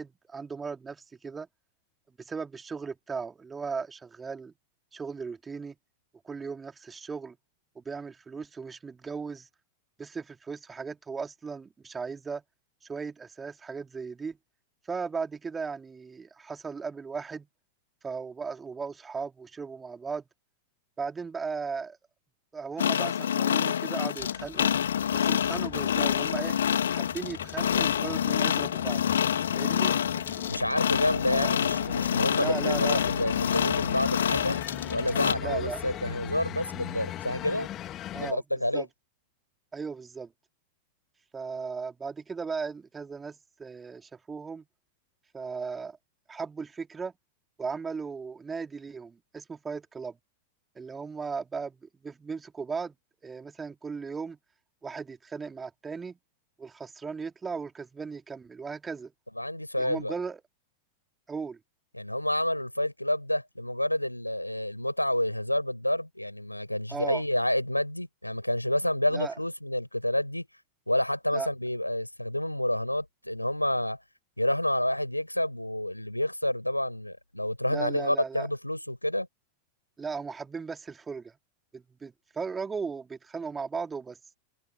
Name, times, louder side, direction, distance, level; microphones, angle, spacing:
voice 1, 0.0-1.5 2.2-4.5 4.9-5.8 6.2-7.4 7.7-9.5 10.0-12.4 12.8-14.4 14.9-17.5 18.0-20.2 21.0-22.0 22.5-24.7 25.1-26.6 26.9-29.0 29.5-30.0 31.3-31.5 32.4-33.0 35.4-35.8 38.1-38.4 38.7-38.9 39.7-40.3 41.3-44.7 45.3-46.0 46.3-47.1 47.6-50.1 50.7-51.8 52.0-52.9 53.2-54.4 54.8-56.2 56.6-59.1 59.8-60.4 61.3-61.6 66.9-67.2 69.1-69.3 71.3-71.5 77.7-78.5 80.0-81.3 81.7-84.2, right 5 dB, 15° right, 2.9 m, -36 dB
Broken printer stalled machine, 22.8-35.3, left 9 dB, 65° left, 2.5 m, -27 dB
sound 1, 24.2-38.3, left 12 dB, 30° left, 3.1 m, -41 dB
voice 2, 30.5-34.6 34.9-37.7 38.2-38.9 59.3-60.1 61.9-70.5 70.9-74.0 74.4-79.3, left 1 dB, 90° left, 5.7 m, -29 dB
figure-of-eight pair, 90°, 0 cm